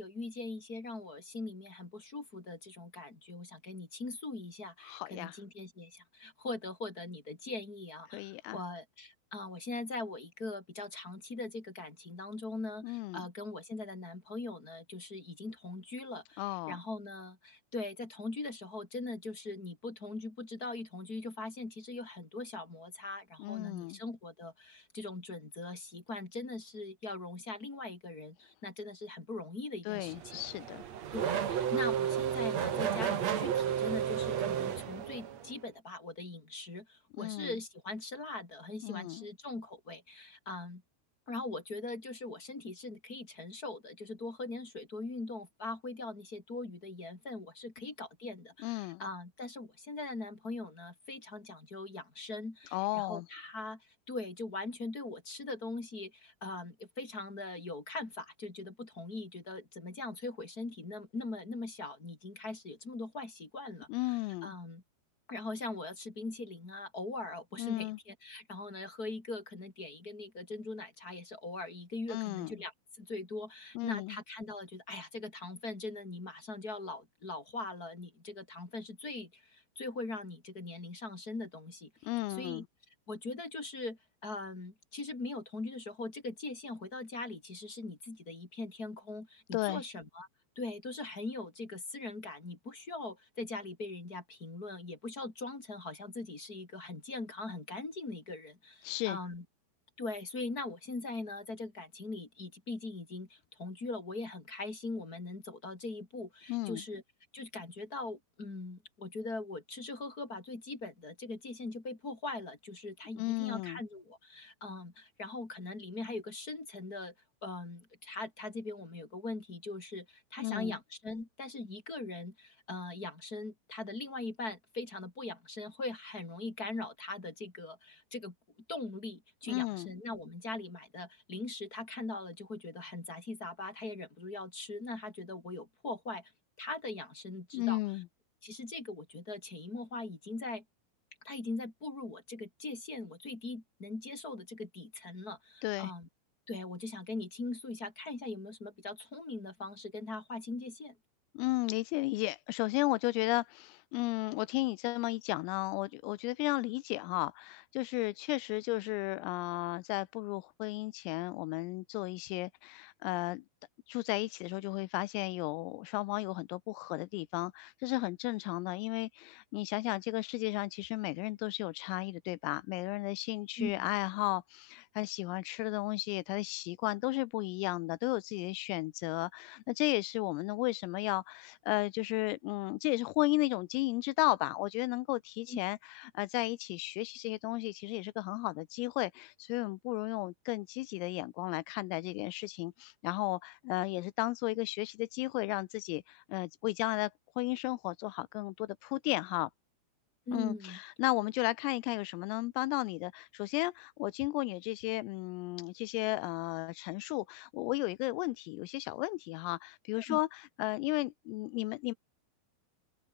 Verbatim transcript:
有遇见一些让我心里面很不舒服的这种感觉，我想跟你倾诉一下，可能好呀。今天也想获得获得你的建议啊。可以啊。我呃，我现在在我一个比较长期的这个感情当中呢，嗯。呃，跟我现在的男朋友呢，就是已经同居了。然哦。后呢对，在同居的时候，真的就是你不同居不知道，一同居就发现其实有很多小摩擦，然后呢，你嗯。生活的这种准则、习惯真的是要容下另外一个人，那真的是很不容易的一件事对，情。是的。对，那我现在呢，在家里具体真的就是可能从最基本的吧，我的饮食，我是嗯。喜欢吃辣的，很喜欢嗯。吃重口味。嗯，然后我觉得就是我身体是可以承受的，就是多喝点水，多运动，发挥掉那些多余的盐分，我是可以搞定的。嗯。啊，但是我现在的男朋友呢，非常讲究养生，然后哦。他对，就完全对我吃的东西，呃，非常地有看法，就觉得不同意，觉得怎么这样摧毁身体，那那么那么小，你已经开始有这么多坏习惯了。嗯。嗯，然后像我要吃冰淇淋啊，偶尔哦，不是每嗯。天，然后呢，喝一个可能点一个那个珍珠奶茶也是偶尔，一个月可能就嗯。两次最多。那他嗯。看到了觉得，哎呀，这个糖分真的你马上就要老老化了，你这个糖分是最最会让你这个年龄上升的东西。所以嗯。我觉得就是，嗯，其实没有同居的时候，这个界限回到家里其实是你自己的一片天空，你做对。什么对，都是很有这个私人感，你不需要在家里被人家评论，也不需要装成好像自己是一个很健康、很干净的一个人。是。嗯，对，所以那我现在呢，在这个感情里已经毕竟已经同居了，我也很开心，我们能走到这一步，就嗯。是就感觉到，嗯，我觉得我吃吃喝喝吧，最基本的这个界限就被破坏了，就是他一定要嗯。看着我。嗯，然后可能里面还有个深层的嗯，他他这边我们有个问题，就是他想嗯。养生，但是一个人，呃，养生，他的另外一半非常地不养生，会很容易干扰他的这个这个动力去养嗯。生。那我们家里买的零食，他看到了就会觉得很杂七杂八，他也忍不住要吃，那他觉得我有破坏他的养生之道。嗯。其实这个我觉得潜移默化已经在他已经在步入我这个界限，我最低能接受的这个底层了。对。嗯，对，我就想跟你倾诉一下，看一下有没有什么比较聪明的方式跟他划清界限。嗯，理解理解。首先我就觉得，嗯，我听你这么一讲呢，我觉我觉得非常理解哈。就是确实就是，呃，在步入婚姻前，我们做一些呃，住在一起的时候就会发现有双方有很多不合的地方，这是很正常的。因为你想想这个世界上其实每个人都是有差异的，对吧？每个人的兴趣嗯。爱好，他喜欢吃的东西，他的习惯都是不一样的，都有自己的选择。那这也是我们呢，为什么要呃，就是嗯，这也是婚姻的一种经营之道吧。我觉得能够提嗯。前，呃，在一起学习这些东西，其实也是个很好的机会。所以我们不如用更积极的眼光来看待这件事情，然后，呃，也是当做一个学习的机会，让自己，呃，为将来的婚姻生活做好更多的铺垫哈。嗯，嗯。那我们就来看一看有什么能帮到你的。首先我经过你的这些嗯，这些，呃，陈述，我我有一个问题，有些小问题哈。比如嗯。说，呃，因为你你们你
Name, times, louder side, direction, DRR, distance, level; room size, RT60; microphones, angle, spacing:
voice 1, 0.0-30.4 31.1-40.8 41.3-64.8 65.3-72.7 73.0-82.6 83.1-90.3 90.5-99.4 100.0-107.0 107.3-117.1 117.4-128.3 128.7-136.3 136.6-137.8 138.4-140.6 141.2-146.1 146.5-151.0 173.6-173.9 185.5-185.6 200.3-200.8 209.9-210.2, left 3 dB, 20° left, 3.3 m, -41 dB
voice 2, 4.8-5.4 8.1-8.6 12.8-13.2 16.4-16.8 23.4-24.0 29.9-30.8 37.2-37.5 38.8-39.3 48.6-49.0 52.7-53.3 63.9-64.5 67.6-68.0 72.1-72.5 73.8-74.2 82.0-82.7 89.5-89.8 98.8-99.2 106.5-106.8 113.2-113.8 120.4-120.8 129.5-129.9 137.5-138.1 145.6-145.9 151.3-163.4 163.9-197.1 197.4-199.5 200.3-211.9, left 21 dB, 85° left, 3.4 m, -34 dB
Race car auto racing / Accelerating revving vroom, 30.0-35.5, right 9 dB, 60° right, 1.8 m, -32 dB
open air
omnidirectional pair, 5.9 m